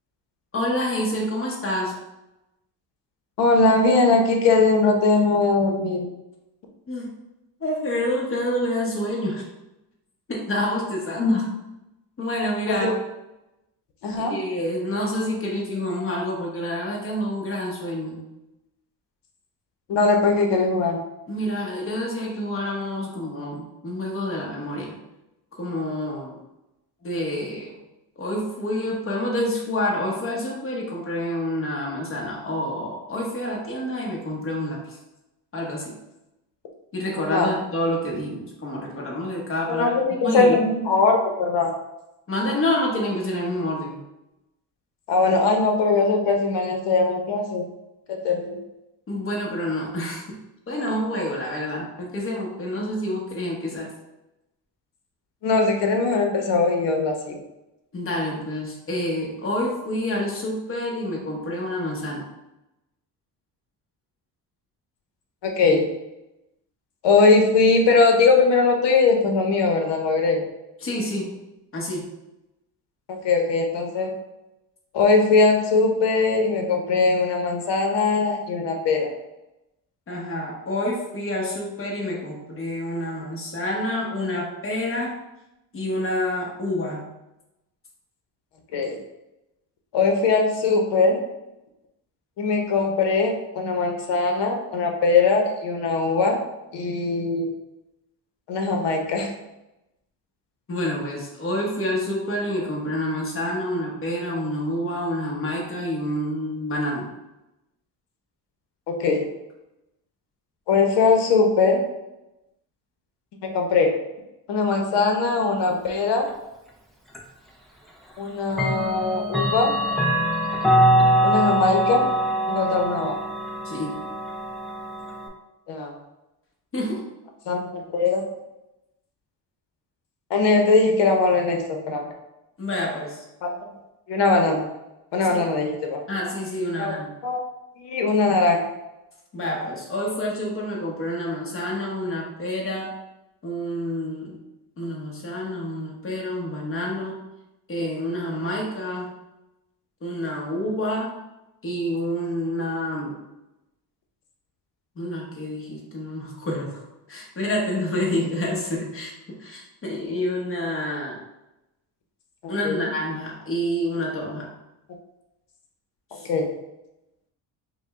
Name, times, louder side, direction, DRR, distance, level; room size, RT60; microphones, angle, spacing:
voice 1, 0.5-2.0 6.9-7.1 7.6-9.5 10.3-11.5 12.2-12.9 14.2-18.2 21.3-25.0 25.5-26.4 27.0-27.8 28.2-35.0 35.5-35.9 36.9-40.6 42.3-44.0 49.1-50.4 50.7-53.9 57.9-62.2 65.7-65.9 70.8-71.3 71.7-72.1 80.1-85.2 85.7-87.0 100.7-107.1 123.6-124.0 126.7-127.1 132.6-133.2 135.2-135.4 136.1-137.1 139.3-143.0 143.4-144.4 144.8-147.2 147.7-149.1 150.0-151.1 151.6-153.2 155.0-156.8 157.1-161.2 162.5-164.5 166.1-166.3, left 1 dB, 30° left, -2 dB, 1.0 m, -28 dB
voice 2, 3.4-6.1 12.7-12.9 14.0-14.4 19.9-21.0 37.3-37.5 39.7-41.7 45.1-47.6 48.1-48.6 55.4-57.4 65.4-65.8 67.0-70.5 73.2-74.1 74.9-79.1 88.7-89.0 89.9-91.2 92.4-96.4 96.7-97.5 98.5-99.3 108.9-109.2 110.7-111.8 113.4-113.9 114.5-116.3 118.2-119.7 121.2-122.1 122.5-123.2 125.7-125.9 127.5-128.2 130.3-132.1 133.4-133.5 134.1-134.6 135.1-136.0 136.8-137.0 137.2-137.4 137.8-138.6 162.6-162.8 166.3-166.5, left 3 dB, 75° left, 3 dB, 0.9 m, -20 dB
Clock, 117.1-117.2 118.5-125.3, equal, ahead, 0.4 m, -23 dB
5.1 x 2.2 x 3.6 m, 0.94 s
cardioid pair, 155°, 42 cm